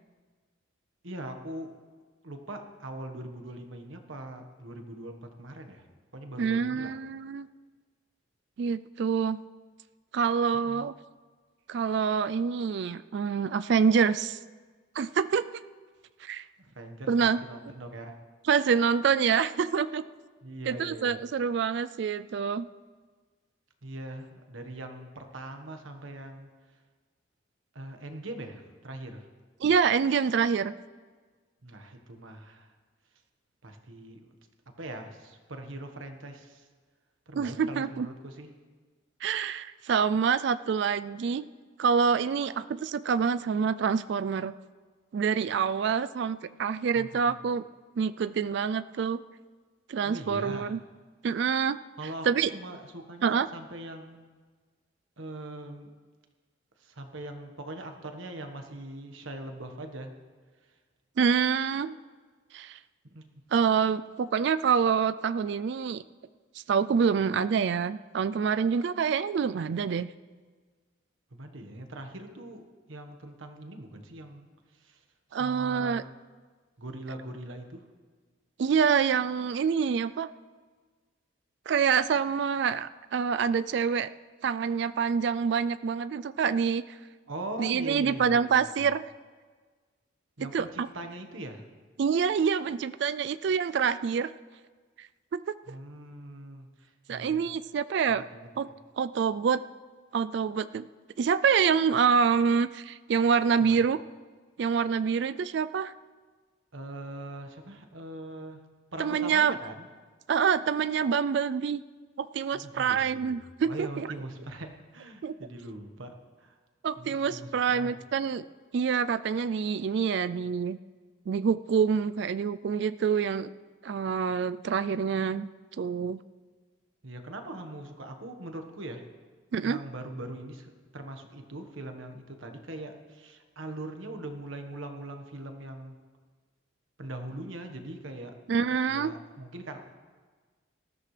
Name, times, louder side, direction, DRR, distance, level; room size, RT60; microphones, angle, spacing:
voice 1, 1.0-1.7 2.2-5.8 6.1-6.9 10.6-10.9 16.6-18.2 20.4-21.2 23.8-26.5 27.7-29.3 31.6-32.7 33.6-34.3 34.8-36.7 37.3-38.5 46.9-47.4 50.0-50.7 52.0-54.2 55.2-55.9 56.8-60.1 63.1-63.2 71.3-75.0 75.3-76.1 76.8-77.9 87.3-88.9 90.4-91.7 95.7-97.5 98.1-98.7 103.6-103.8 106.7-108.6 108.9-109.9 112.5-113.4 113.6-116.6 117.0-117.9 127.0-129.0 129.6-136.0 137.0-138.3 138.9-139.9, right 1 dB, 80° right, 5 dB, 1.4 m, -41 dB
voice 2, 6.4-7.5 8.6-9.4 10.1-10.9 11.7-14.4 15.0-15.4 16.2-16.4 17.1-17.4 18.5-20.0 20.7-22.7 29.6-30.7 37.4-38.1 39.2-41.5 41.8-44.5 45.1-47.6 48.0-49.2 49.9-50.8 51.2-51.8 52.2-52.5 53.2-53.5 61.2-61.9 62.5-62.8 63.5-66.0 66.7-70.1 75.3-76.0 78.6-80.3 81.7-84.1 84.4-87.0 87.6-89.0 90.4-90.6 92.0-94.3 95.3-95.5 97.1-98.2 98.6-98.7 99.0-99.6 100.1-100.8 101.2-104.0 104.6-105.9 109.0-109.6 110.3-111.8 112.2-114.1 115.2-115.3 116.8-118.4 118.7-120.8 121.3-123.5 123.8-125.5 125.8-126.2 129.5-129.8 138.5-139.1, right 6 dB, 60° right, 14 dB, 0.3 m, -26 dB
19.0 x 13.5 x 3.3 m, 1.5 s
head